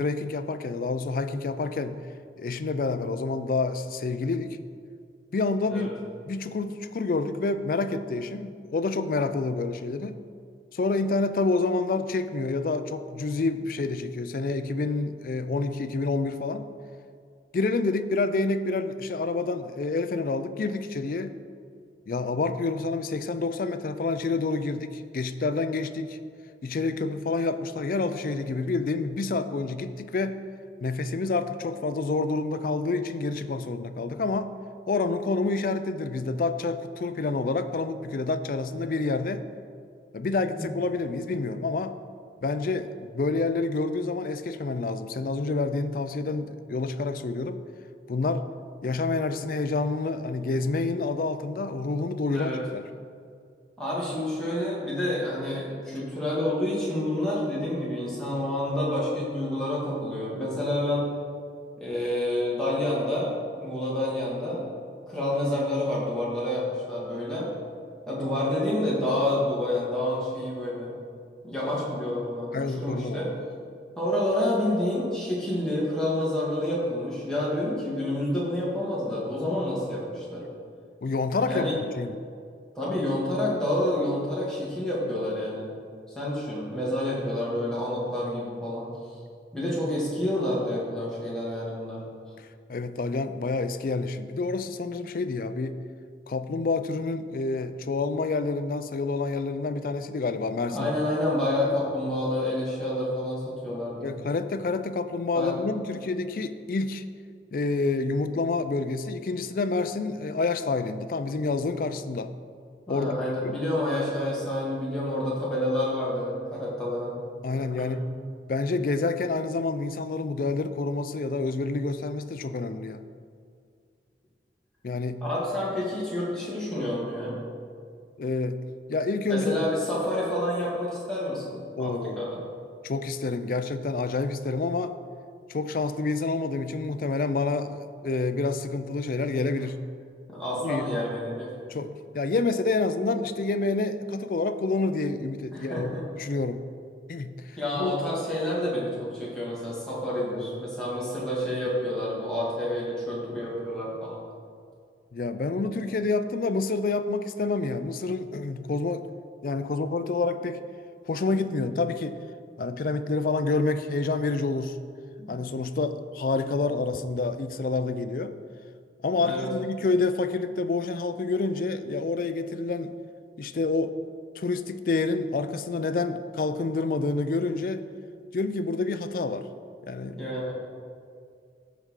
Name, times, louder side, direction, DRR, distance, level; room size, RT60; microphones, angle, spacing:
voice 1, 0.0-2.0 2.4-4.6 5.3-6.0 6.3-10.2 10.7-16.7 17.5-21.4 22.1-26.2 26.6-30.4 30.8-34.5 34.9-39.4 40.1-42.0 42.4-47.6 48.1-48.5 48.8-52.9 72.5-73.2 81.0-82.2 92.7-95.8 96.3-100.9 104.0-107.0 107.5-112.3 112.9-113.6 117.4-118.1 118.5-123.0 124.8-125.2 128.2-128.6 128.9-129.6 131.8-132.3 132.8-134.9 135.5-139.8 140.6-140.9 141.7-146.6 147.1-148.0 155.1-159.1 159.4-160.6 161.1-162.2 162.6-164.8 165.3-168.3 169.0-172.9 173.4-174.0 174.4-177.8 178.3-179.5 179.8-180.2, left 3 dB, 50° left, 10 dB, 0.4 m, -28 dB
voice 2, 52.3-52.6 53.8-61.1 61.8-63.3 63.6-64.6 65.1-67.5 68.1-70.9 71.4-73.3 74.0-80.4 81.5-81.8 82.7-85.7 86.2-88.9 89.5-92.0 100.7-104.1 105.3-105.6 112.9-117.1 117.9-118.1 125.2-127.4 129.3-132.4 140.3-141.5 145.5-146.0 147.6-154.2 165.2-165.4 169.2-169.5 180.2-180.5, left 1 dB, 5° left, -8 dB, 2.0 m, -28 dB
13.5 x 4.7 x 3.7 m, 2.2 s
head